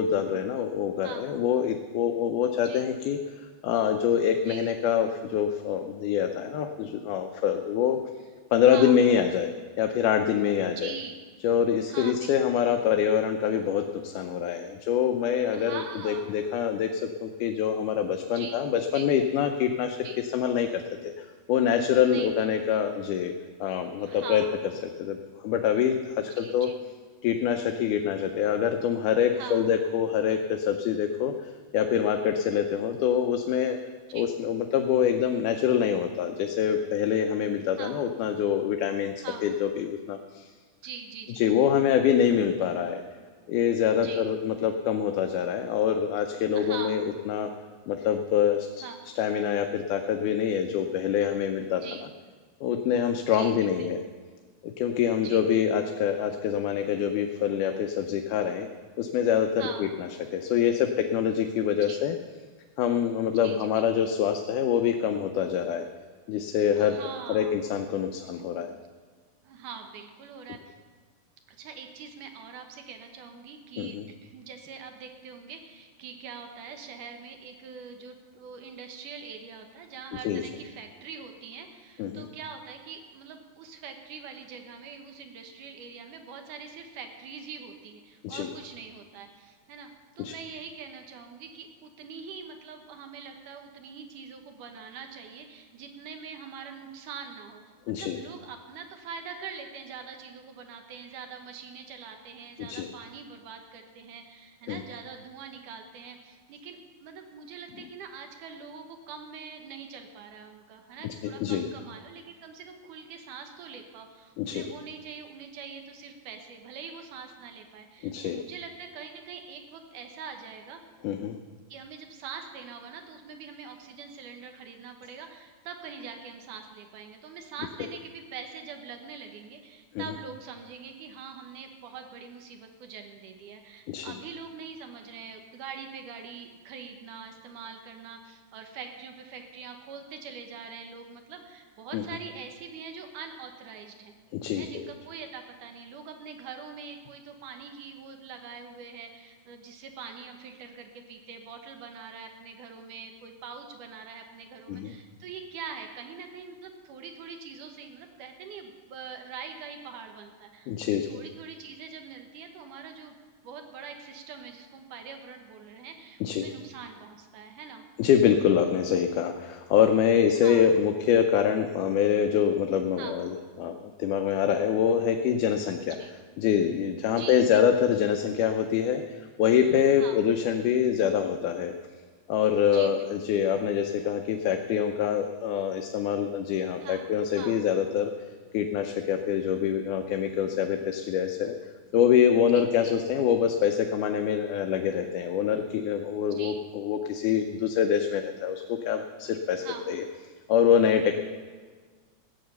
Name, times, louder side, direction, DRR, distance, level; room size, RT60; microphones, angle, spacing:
voice 1, 0.0-8.0 8.5-9.5 9.8-10.9 11.4-20.1 20.3-21.1 21.5-23.3 23.6-24.4 25.0-25.2 25.4-26.7 27.2-33.8 34.1-40.5 41.4-43.0 43.5-47.5 47.9-48.8 49.2-51.8 52.6-54.0 54.6-58.7 59.0-59.5 59.8-62.2 62.8-65.9 66.3-67.0 67.3-68.8 73.8-74.1 80.3-80.4 82.0-82.3 88.2-88.5 90.2-90.3 97.9-98.2 102.6-102.9 104.7-104.8 111.2-111.7 114.4-114.7 118.0-118.4 121.0-121.4 130.0-130.1 133.9-134.1 141.9-142.0 144.3-144.9 154.7-154.9 160.7-161.2 166.2-166.5 168.0-176.0 176.4-181.7 182.3-188.1 188.5-191.5 191.9-200.0 200.5-201.2, left 9 dB, 85° left, 5 dB, 2.2 m, -25 dB
voice 2, 4.4-4.7 8.7-9.0 10.8-11.1 11.9-12.7 15.5-16.3 18.2-19.1 20.0-20.2 22.0-22.5 22.7-22.8 24.0-24.6 26.2-26.7 29.4-29.7 34.1-34.3 37.8-38.1 39.2-39.4 40.8-41.5 43.9-44.4 46.5-47.1 48.8-49.0 51.8-52.1 53.3-53.9 55.1-55.7 59.6-59.9 61.9-62.0 63.3-63.9 66.8-67.5 69.4-70.8 71.5-89.9 90.2-120.8 121.7-144.1 144.6-160.7 161.1-163.2 163.4-167.9 170.4-170.7 173.0-173.2 176.0-176.1 177.2-177.6 180.0-180.2 182.7-183.1 186.8-187.6 192.5-192.9 196.2-196.6 199.6-199.9, right 6 dB, 85° right, 5 dB, 2.6 m, -43 dB
15.5 x 8.9 x 6.9 m, 1.5 s
omnidirectional pair, 3.6 m